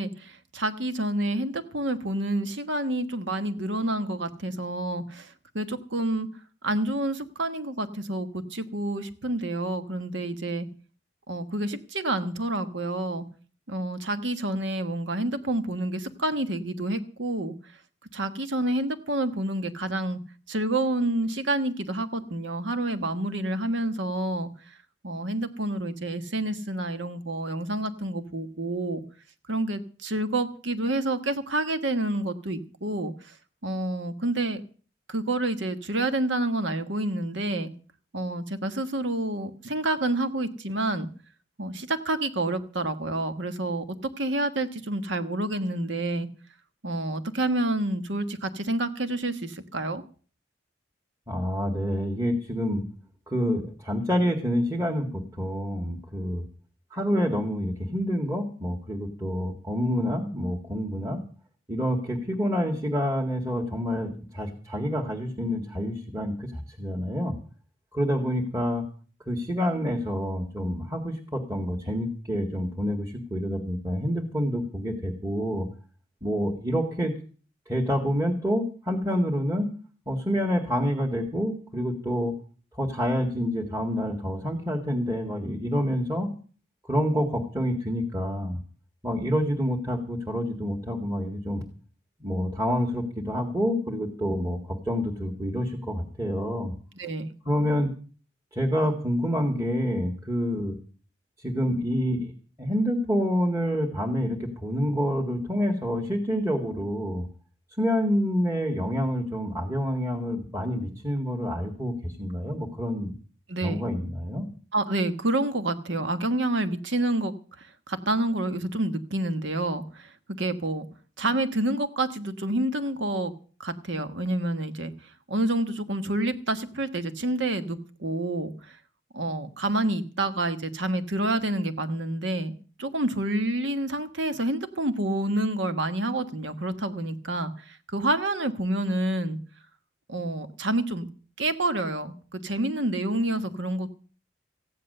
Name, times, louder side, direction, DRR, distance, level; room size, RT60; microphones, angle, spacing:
voice 1, 0.0-6.3 6.6-10.7 11.3-13.3 13.7-17.5 18.1-20.2 20.5-24.5 25.0-29.0 29.5-33.3 33.6-34.6 35.1-37.7 38.1-41.1 41.6-46.3 46.8-50.0 96.9-97.3 113.5-113.8 114.7-117.3 117.6-120.9 121.2-123.3 123.6-124.9 125.3-128.8 129.1-139.4 140.1-141.1 141.4-143.9, right 1 dB, 75° right, 10 dB, 1.4 m, -28 dB
voice 2, 51.3-52.8 53.3-56.4 56.9-61.2 61.7-67.3 67.9-68.8 69.3-75.7 76.2-77.1 77.7-79.7 80.1-82.3 82.8-86.3 86.9-88.6 89.0-91.6 92.2-96.7 97.5-97.9 98.5-100.8 101.4-102.3 102.6-107.3 107.8-113.1 113.6-114.5, equal, 15° right, -1 dB, 1.8 m, -27 dB
15.0 x 10.0 x 6.6 m, 0.41 s
head